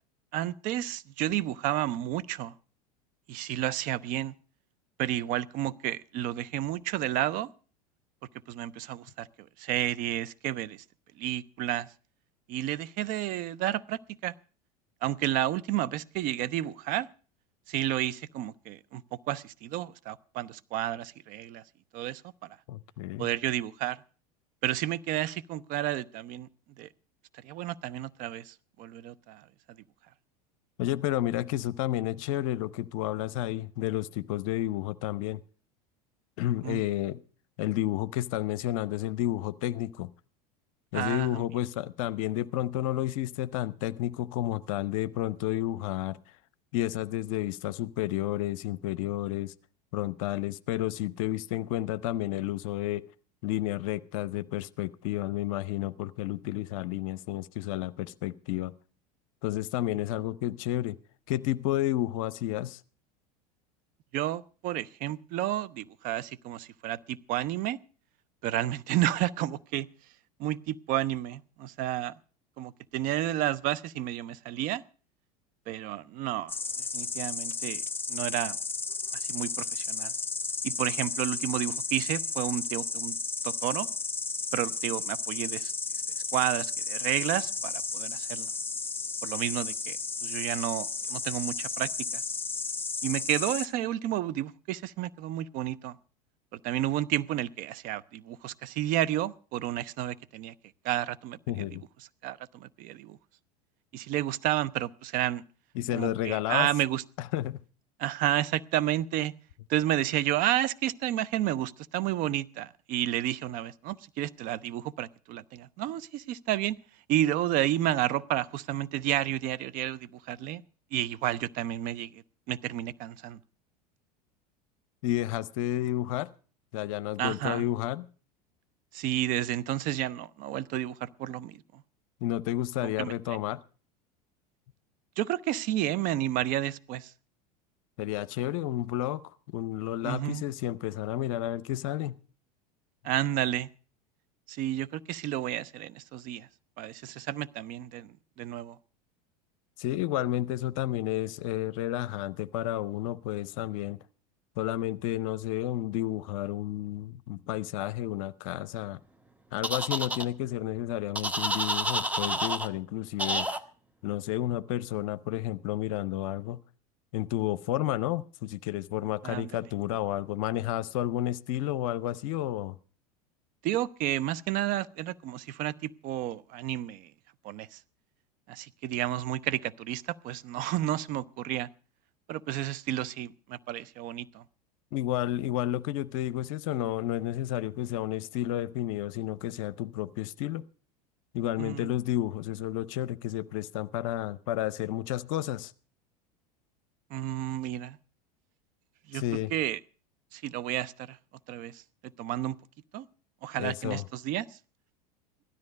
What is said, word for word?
Antes yo dibujaba mucho y sí lo hacía bien, pero igual como que lo dejé mucho de lado porque pues me empezó a gustar que ver series, que ver este, películas y le dejé de dar práctica. Aunque la última vez que llegué a dibujar, sí lo hice como que un poco asistido, estaba ocupando escuadras y reglas y todo eso para Ok. poder yo dibujar. Pero sí me quedé así con cara de también, de, estaría bueno también otra vez, volver otra vez a dibujar. Oye, pero mira que eso también es chévere lo que tú hablas ahí, de los tipos de dibujo también. Ujú. Eh, el dibujo que estás mencionando es el dibujo técnico. Ese Ah, dibujo, pues ta- también de pronto no lo hiciste tan técnico como tal, de pronto dibujar piezas desde vistas superiores, inferiores, frontales, pero sí te viste en cuenta también el uso de líneas rectas, de perspectivas, me imagino, porque al utilizar líneas tienes que usar la perspectiva. Entonces también es algo que es chévere. ¿Qué tipo de dibujo hacías? yo, por ejemplo, dibujaba así como si fuera tipo anime, pero realmente no era como que muy tipo anime. O sea, como que tenía las bases y medio me salía, pero no, definitivamente no era así muy profesional. Y por ejemplo, el último dibujo que hice fue un, teo- un Totoro, pero digo, me apoyé de, es- de escuadras, que de reglas para poder hacerlo. Por lo mismo de que pues, yo ya no, no tengo mucha práctica. Y me quedó ese último dibujo que hice, sí me quedó muy bonito. Pero también hubo un tiempo en el que hacía dibujos casi diario por una exnovia que tenía que cada rato me pedía dibujos, cada rato me pedía dibujos. Y sí le gustaban, pero pues eran ¿Y se los como que, ah, me regalabas? gusta. Ajá, exactamente. Entonces me decía yo, ah, es que esta imagen me gustó, está muy bonita. Y le dije una vez, no, pues si quieres te la dibujo para que tú la tengas. No, sí, sí, está bien. Y luego de ahí me agarró para justamente diario, diario, diario dibujarle. Y igual yo también me llegué, me terminé cansando. ¿Y dejaste de dibujar? O sea, ¿ya no has vuelto a Ajá. dibujar? Sí, desde entonces ya no, no he vuelto a dibujar por lo mismo. ¿Y no te Como gustaría que me, me- retomar? yo creo que sí, ¿eh? Me animaría después. Sería chévere un blog, un, los Ujú. lápices y empezar a mirar a ver qué sale. Ándale. Sí, yo creo que sí lo voy a hacer en estos días, para desestresarme también de, de nuevo. Sí, igualmente eso también es eh, relajante para uno, pues también solamente, no sé, un dibujar un, un paisaje, una casa, algo así no tiene que ser necesariamente un dibujo, puedes dibujar inclusive, no sé, una persona, por ejemplo, mirando algo en tu forma, ¿no? Si quieres forma Ándale. caricatura o algo, ¿manejas tú algún estilo o algo así o...? Digo que más que nada era como si fuera tipo anime japonés. Así que digamos muy caricaturista, pues no, no se me ocurría. Pero pues ese estilo sí me parecía bonito. Igual, igual lo que yo te digo es eso, no, no es necesario que sea un estilo definido, sino que sea tu propio estilo. Igualmente Mm, los dibujos, eso es lo chévere, que se prestan para, para hacer muchas cosas. mm, mira, yo creo Sí, que sí lo voy a estar otra vez retomando un poquito. Ojalá que en eso. estos días.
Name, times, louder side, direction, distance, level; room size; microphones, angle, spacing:
voice 1, 0.3-2.5 3.3-4.3 5.0-7.5 8.5-10.8 11.2-11.9 12.5-14.3 15.0-17.1 17.7-21.6 21.9-22.6 23.2-24.0 24.6-26.5 26.8-26.9 27.4-29.4 36.6-36.8 40.9-41.4 64.1-67.8 68.4-69.9 70.4-72.1 72.6-74.8 75.7-76.5 76.9-77.8 78.1-78.6 79.1-80.1 80.6-83.1 83.4-83.9 84.5-85.7 86.3-88.5 89.2-90.0 90.2-92.2 93.0-96.0 96.5-100.5 100.8-101.7 102.2-103.2 103.9-105.4 105.9-107.0 108.0-109.3 109.7-116.8 117.1-120.6 120.9-123.4 127.2-127.7 128.9-131.8 132.8-133.1 135.2-137.1 140.0-140.4 143.0-143.7 144.5-146.5 146.8-148.8 169.2-169.7 173.6-177.1 177.4-177.8 178.5-181.7 182.3-184.4 191.6-191.9 197.1-198.0 199.1-199.2 199.5-199.8 200.3-201.2 201.5-201.8 202.2-202.6 202.9-203.1 203.4-204.5, right 13 dB, 40° right, 0.7 m, -31 dB
voice 2, 22.7-23.3 30.8-35.4 36.4-37.2 37.6-40.1 40.9-46.2 46.7-49.5 49.9-53.0 53.4-58.7 59.4-61.0 61.3-62.8 101.5-101.8 105.8-106.7 107.2-107.6 125.0-126.3 126.7-128.0 132.2-133.6 138.0-142.2 149.8-154.0 154.6-159.0 159.5-163.5 164.0-166.6 167.1-172.8 184.9-190.6 191.3-195.7 199.1-199.5 203.6-204.0, left 14 dB, 55° left, 0.7 m, -31 dB
Insect, 76.5-93.7, left 4 dB, 10° left, 1.3 m, -33 dB
sound 1, 159.6-160.2 161.2-162.7 163.2-163.6, right 1 dB, 5° right, 1.0 m, -29 dB
16.5 x 12.5 x 5.1 m
figure-of-eight pair, 80°, 21 cm